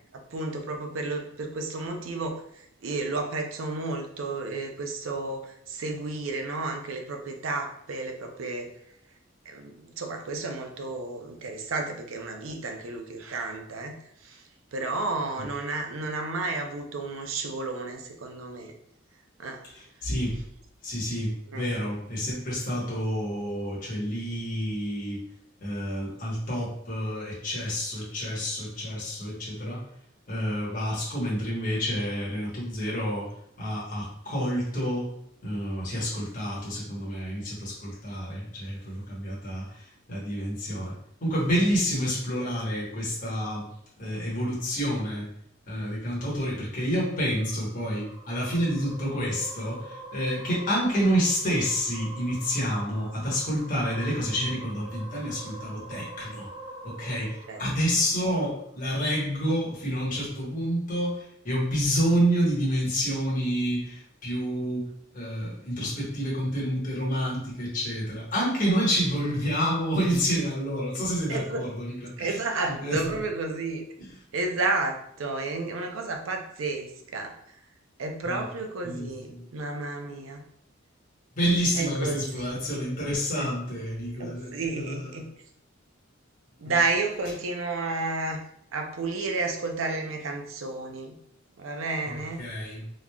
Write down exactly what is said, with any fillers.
appunto proprio per, lo- per questo motivo eh, lo apprezzo molto, eh, questo seguire, no? Anche le proprie tappe, le proprie... ehm, insomma, questo è molto interessante perché è una vita anche lui che canta, eh. Però non ha, non ha mai avuto uno scivolone, secondo me. Eh, Sì, sì, sì, mm, vero, è sempre stato, cioè lì eh, al top, eh, eccesso, eccesso, eccesso, eccetera. Eh, Vasco, mentre invece Renato Zero ha, ha colto, eh, si è ascoltato, secondo me, ha iniziato ad ascoltare, cioè è proprio cambiata la dimensione. Comunque è bellissimo esplorare questa eh, evoluzione eh, dei cantautori, perché io penso poi alla fine di tutto questo eh, che anche noi stessi iniziamo ad ascoltare delle cose. Cioè, ricordo a vent'anni ascoltavo techno, ok? eh, Adesso la reggo fino a un certo punto e ho bisogno di dimensioni più eh, introspettive, contenute, romantiche, eccetera. Anche noi ci evolviamo insieme a loro, non so se siete d'accordo, Nicola. esatto, proprio così. Esatto, è una cosa pazzesca. È proprio così, mamma mia. Bellissima È questa così. esplorazione, interessante, Nicola. Sì. Dai, io continuo a, a pulire e ascoltare le mie canzoni. Va bene? Ok.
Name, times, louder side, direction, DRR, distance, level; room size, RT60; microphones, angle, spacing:
voice 1, 0.3-2.4 2.8-8.7 9.5-14.0 14.2-14.4 14.7-18.7 19.4-19.6 21.5-21.7 57.5-57.6 71.3-71.6 72.2-73.8 74.3-77.4 78.0-80.4 81.7-82.5 83.3-83.5 84.2-85.3 86.6-88.4 88.7-91.1 91.6-92.4, right 3 dB, 85° right, 4 dB, 0.5 m, -31 dB
voice 2, 19.6-20.4 20.8-25.2 25.6-29.8 30.3-33.3 33.6-35.1 35.4-40.9 41.2-43.6 44.0-45.3 45.7-56.5 56.8-72.4 72.7-73.0 74.0-74.2 78.2-78.4 78.8-79.4 81.4-85.1 86.6-86.8 92.1-92.8, equal, 45° left, -5 dB, 1.0 m, -29 dB
sound 1, 46.4-58.9, right 2 dB, 20° right, 0.4 m, -46 dB
3.7 x 3.1 x 2.2 m, 0.71 s
head